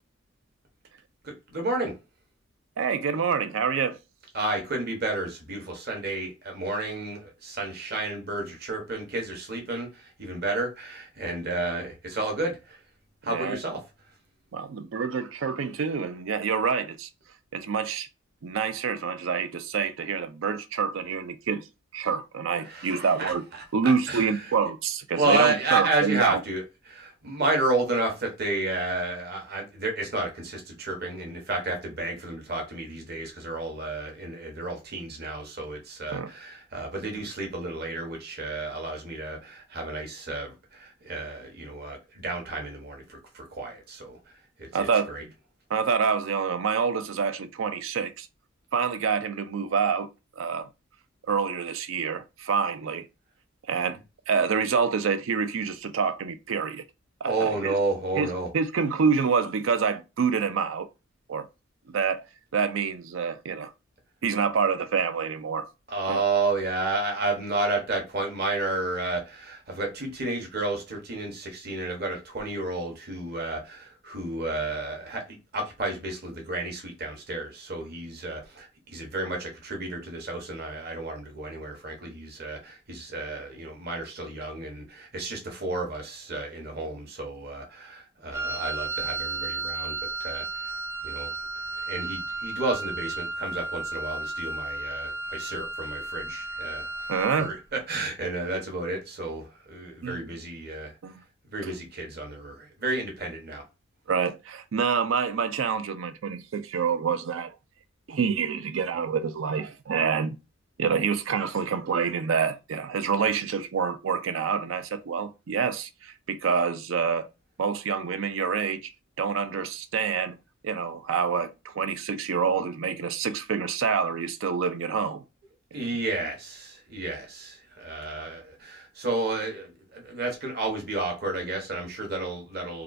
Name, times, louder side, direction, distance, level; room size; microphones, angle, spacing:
voice 1, 1.2-2.0 4.3-12.8 13.2-13.8 22.6-24.5 25.1-44.2 44.6-45.2 57.2-58.5 65.9-100.9 101.5-103.6 125.7-132.8, right 2 dB, 50° right, 1.0 m, -31 dB
voice 2, 2.8-4.0 13.2-13.6 14.5-17.1 17.5-18.1 18.4-21.6 21.9-23.4 23.7-26.4 36.1-36.3 44.7-45.1 45.7-48.3 48.7-50.1 50.4-50.7 51.3-53.0 53.7-54.0 54.3-56.8 57.2-57.8 58.2-58.3 58.5-60.9 61.3-61.5 61.9-62.3 62.5-63.7 64.2-65.7 66.1-66.2 97.1-97.5 100.0-100.3 101.0-101.1 101.6-101.7 104.1-107.5 108.1-110.3 110.8-117.3 117.6-118.9 119.2-120.4 120.6-125.2, right 6 dB, 90° right, 0.4 m, -27 dB
Wind instrument woodwind instrument, 88.3-97.6, right 2 dB, 15° right, 0.3 m, -33 dB
3.6 x 2.3 x 2.5 m
head